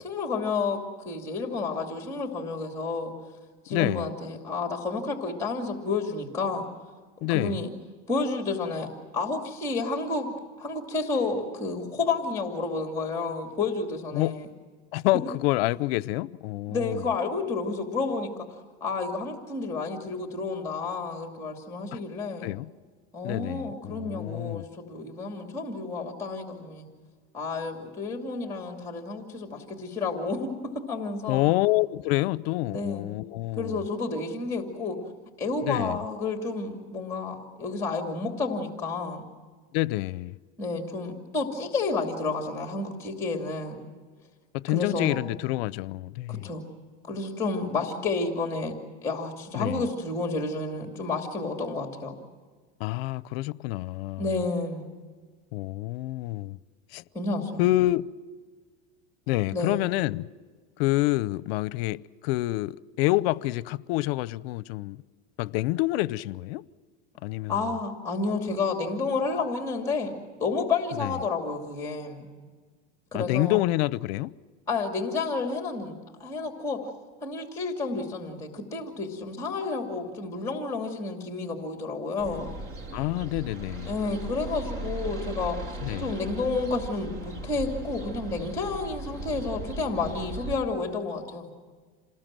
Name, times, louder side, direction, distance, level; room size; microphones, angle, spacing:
voice 1, 0.0-0.8 1.1-3.1 3.6-6.7 7.3-7.7 8.1-8.9 9.1-14.5 16.7-18.5 18.8-22.5 23.1-26.8 27.3-30.5 30.9-31.5 32.7-33.1 33.6-35.0 35.4-39.2 40.6-43.8 44.7-45.2 46.3-46.6 47.0-52.2 54.2-54.9 57.1-57.6 59.5-59.8 67.5-72.3 73.1-73.6 74.7-76.8 77.2-82.5 83.9-85.6 86.0-91.5, left 3 dB, 10° left, 2.6 m, -30 dB
voice 2, 3.7-4.1 7.2-7.6 14.1-14.4 14.9-17.0 21.9-22.0 22.4-22.7 23.2-24.6 31.3-33.8 35.6-36.0 39.7-40.3 44.5-46.5 49.5-49.8 52.8-54.3 55.5-56.6 56.9-57.0 57.6-58.1 59.3-60.3 60.8-65.0 65.4-66.7 67.2-67.6 71.0-71.1 73.1-74.3 82.9-83.9 85.8-86.1, left 18 dB, 65° left, 0.7 m, -27 dB
sound 1, 82.2-90.6, right 2 dB, 40° right, 2.9 m, -38 dB
27.5 x 20.5 x 7.6 m
supercardioid pair, 145°, 33 cm